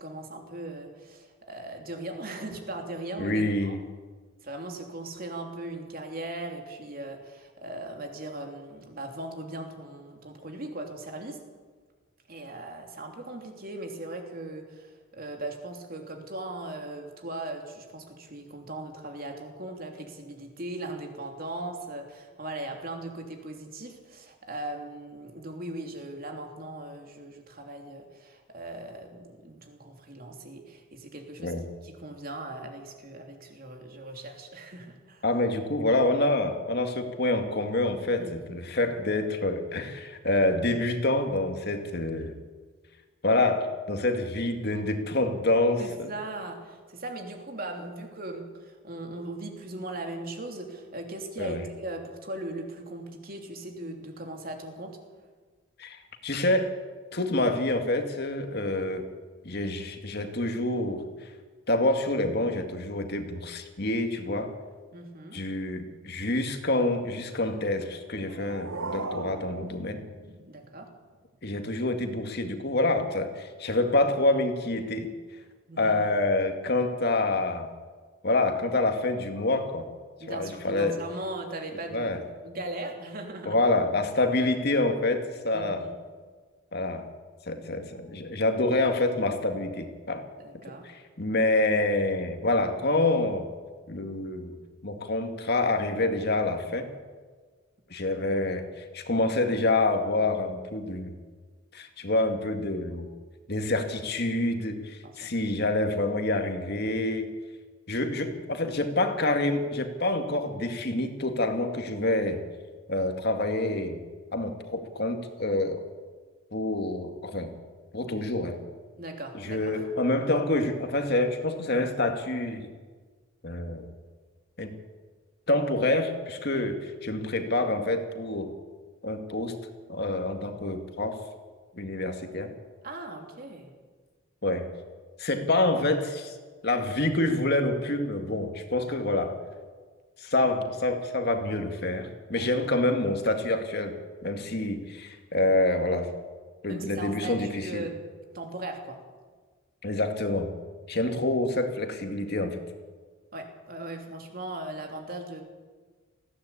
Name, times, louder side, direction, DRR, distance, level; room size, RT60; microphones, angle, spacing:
voice 1, 0.0-3.7 4.4-11.4 12.3-31.5 31.8-35.3 38.2-38.3 45.8-54.9 64.9-65.4 70.5-70.9 75.7-75.9 80.2-82.1 82.4-83.6 85.5-86.0 90.4-90.9 105.0-105.3 119.0-120.0 132.8-133.7 138.9-139.0 142.4-142.5 146.7-149.0 153.3-155.4, right 2 dB, 45° right, 3 dB, 3.2 m, -39 dB
voice 2, 3.2-3.8 31.4-31.6 35.2-42.4 43.2-46.1 51.4-51.6 55.8-56.7 57.1-59.1 59.4-61.0 61.7-64.5 65.3-70.0 71.4-75.1 75.8-77.7 78.2-79.9 80.3-81.0 81.9-82.2 83.5-85.9 86.7-87.1 87.5-90.2 90.8-93.5 93.9-94.6 94.8-96.9 97.9-101.2 101.7-103.1 103.5-107.3 107.9-112.4 112.9-114.0 114.3-115.8 116.5-117.5 117.9-118.6 119.4-122.7 123.4-123.9 124.6-124.7 125.5-128.5 129.0-129.5 129.9-131.2 131.7-132.5 134.4-134.7 135.2-136.3 136.6-139.3 140.2-144.0 144.2-146.1 146.6-147.8 149.8-150.5 150.9-152.6, left 2 dB, 50° left, 6 dB, 2.2 m, -27 dB
sound 1, 68.0-70.9, right 3 dB, 75° right, 1.3 m, -38 dB
19.5 x 16.0 x 8.5 m, 1.4 s
head